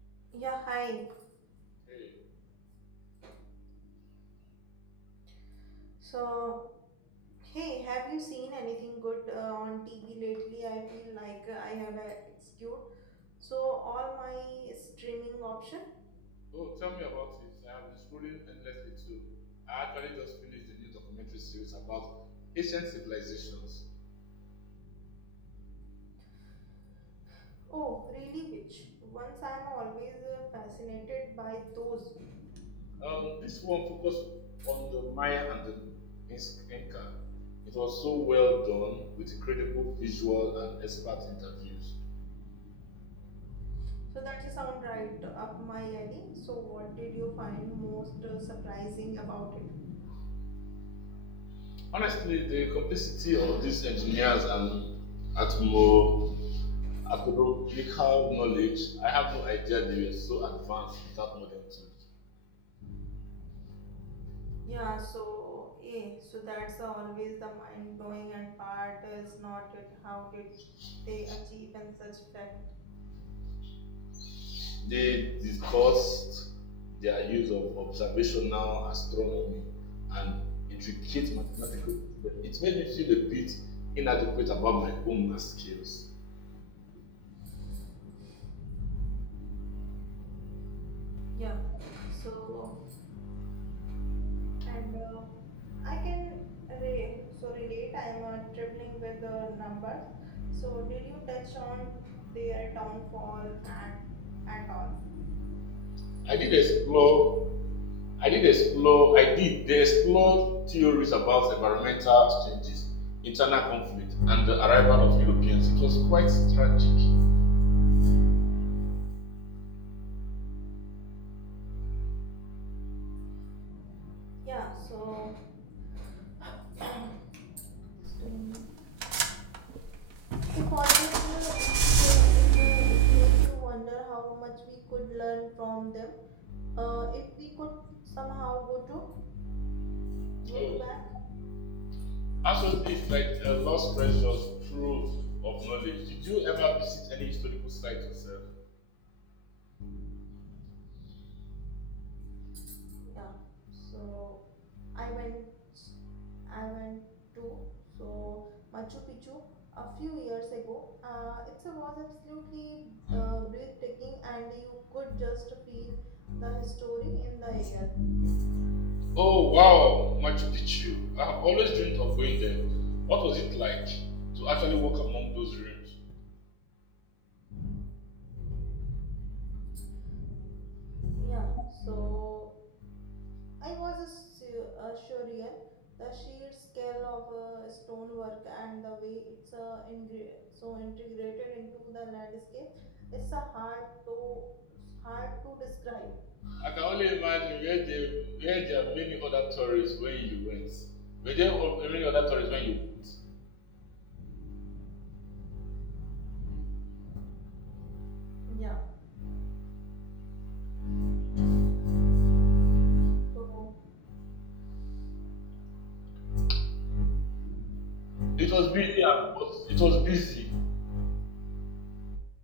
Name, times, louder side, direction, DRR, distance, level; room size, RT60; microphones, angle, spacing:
voice 1, 0.3-1.2 3.2-3.4 6.0-6.6 7.4-12.8 13.4-15.9 26.4-26.5 27.3-32.6 34.6-34.8 43.8-49.7 56.8-57.1 64.7-70.5 71.0-72.5 81.1-81.3 81.5-81.9 82.3-82.4 87.4-87.9 88.2-88.4 91.3-93.0 94.6-95.4 95.8-96.4 96.7-104.0 104.5-105.0 124.5-125.5 125.9-127.7 128.0-128.7 130.5-136.1 136.8-137.8 138.0-139.1 140.4-141.0 152.5-152.8 153.1-153.4 153.7-154.4 154.9-155.9 156.5-157.1 157.3-157.6 158.0-159.4 159.7-166.0 166.4-167.9 179.7-179.8 181.2-182.5 183.6-185.6 186.0-192.7 193.1-194.4 195.0-196.1 208.5-208.8 213.3-213.7 218.5-219.3, right 4 dB, 70° right, 1 dB, 1.5 m, -40 dB
voice 2, 16.5-17.2 18.2-18.3 19.7-20.1 21.9-22.0 22.6-22.8 23.1-23.4 33.0-34.1 34.7-35.6 36.4-36.5 37.8-38.9 39.5-41.2 47.5-47.6 51.9-54.8 55.4-56.1 57.1-60.8 61.2-61.3 74.5-76.4 77.0-79.4 80.1-80.3 80.8-81.4 82.6-83.4 84.0-86.0 106.3-107.3 108.2-110.4 110.7-112.7 113.2-119.0 140.5-140.8 142.4-144.4 144.7-145.0 145.4-146.0 146.2-147.5 147.8-148.0 148.3-148.4 163.1-163.2 167.1-167.2 168.0-174.0 174.4-175.7 181.0-181.1 182.0-182.1 196.8-198.1 198.4-200.6 201.3-202.7 210.8-213.2 216.3-216.5 216.9-217.1 218.2-219.2 219.7-220.6 220.9-221.1, left 3 dB, 80° left, -1 dB, 1.7 m, -25 dB
sound 1, 128.0-128.3 128.5-128.6 129.0-129.8 130.3-133.5, right 10 dB, 90° right, 0.7 m, -22 dB
8.8 x 4.5 x 4.0 m, 0.79 s
omnidirectional pair, 2.4 m